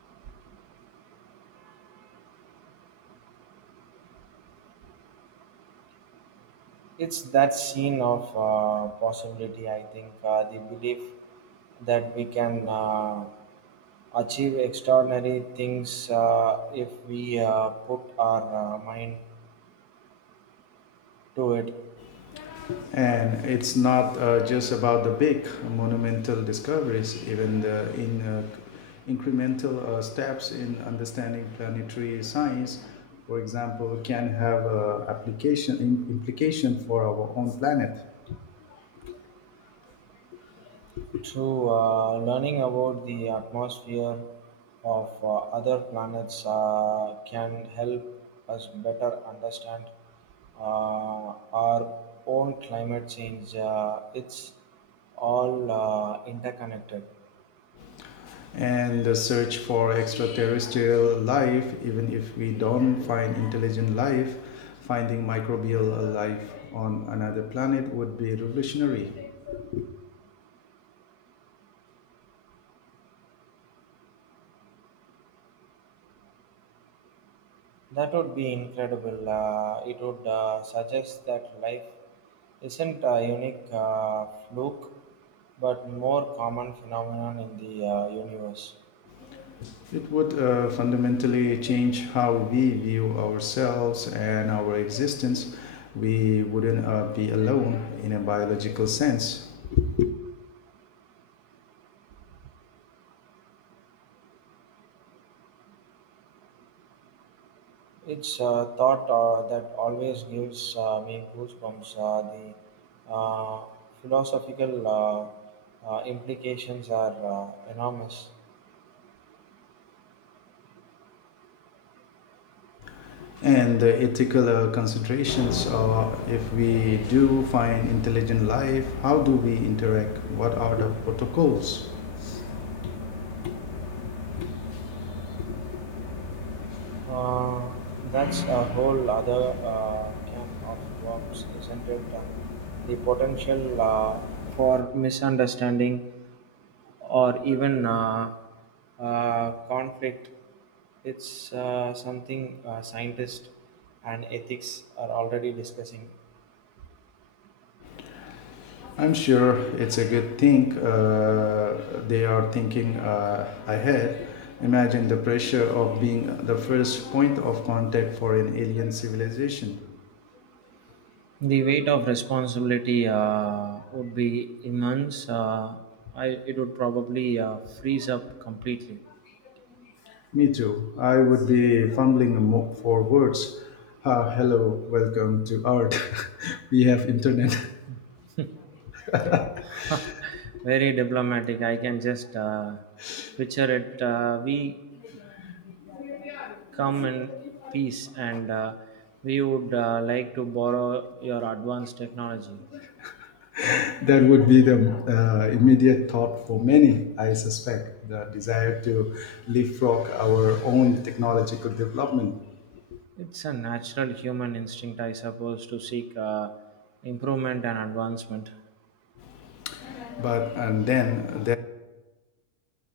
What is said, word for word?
It's that scene of uh, possibility, I think, uh, the belief that we can uh, achieve extraordinary things uh, if we uh, put our uh, mind to it. And it's not uh, just about the big monumental discoveries, even the in, uh, incremental uh, steps in understanding planetary science, for example, can have uh, application im- implication for our own planet. Through uh, learning about the atmosphere of uh, other planets uh, can help us better understand uh, our own climate change. Uh, it's all uh, interconnected. And the search for extraterrestrial life, even if we don't find intelligent life, finding microbial life on another planet would be revolutionary. That would be incredible. Uh, it would uh, suggest that life isn't a unique uh, fluke, but more common phenomenon in the uh, universe. It would uh, fundamentally change how we view ourselves and our existence. We wouldn't uh, be alone in a biological sense. It's a thought uh, that always gives uh, me goosebumps. Uh, the uh, philosophical uh, uh, implications are uh, enormous. And the ethical uh, considerations are if we do find intelligent life, how do we interact? What are the protocols? Uh, that's a whole other uh, can of worms, isn't it? Uh, the potential uh, for misunderstanding or even uh, uh, conflict. It's uh, something uh, scientists and ethics are already discussing. I'm sure it's a good thing uh, they are thinking uh, ahead. Imagine the pressure of being the first point of contact for an alien civilization. The weight of responsibility uh, would be immense. Uh, I, it would probably uh, freeze up completely. Me too. I would be fumbling mo- for words. Ah, hello, welcome to Earth. We have internet. Very diplomatic. I can just uh, picture it. Uh, we come in peace, and uh, we would uh, like to borrow your advanced technology. That would be the uh, immediate thought for many, I suspect, the desire to leapfrog our own technological development. It's a natural human instinct, I suppose, to seek uh, improvement and advancement. But and then there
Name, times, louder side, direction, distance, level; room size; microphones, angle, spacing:
voice 1, 7.0-11.0 11.8-13.3 14.1-19.2 21.4-21.7 41.2-44.2 44.8-48.0 48.5-49.8 50.6-51.9 52.3-54.5 55.2-57.0 77.9-81.8 82.6-84.7 85.6-88.7 108.1-112.5 113.1-113.7 114.0-115.3 115.8-118.2 137.1-137.7 138.0-142.2 142.8-144.2 144.6-146.0 147.0-148.3 149.0-150.1 151.0-153.4 154.0-156.0 171.4-175.8 176.2-177.6 177.8-178.2 178.5-179.0 187.9-188.0 188.4-188.5 189.9-192.8 193.4-194.7 196.8-197.3 197.7-198.7 199.2-202.6 213.2-216.5 217.0-218.4, right 8 dB, 90° right, 1.4 m, -27 dB
voice 2, 22.1-38.0 38.3-38.4 39.0-39.2 41.0-41.2 57.8-69.9 89.2-100.1 122.8-133.6 134.0-135.8 157.8-170.0 179.4-179.5 179.8-183.8 184.0-187.7 188.9-190.1 190.5-190.7 193.0-193.4 195.2-197.8 202.7-212.4 212.9-213.0 219.2-221.6, left 8 dB, 70° left, 1.1 m, -25 dB
sound 1, 125.2-144.8, left 4 dB, 50° left, 1.3 m, -35 dB
14.0 x 7.8 x 8.4 m
omnidirectional pair, 1.6 m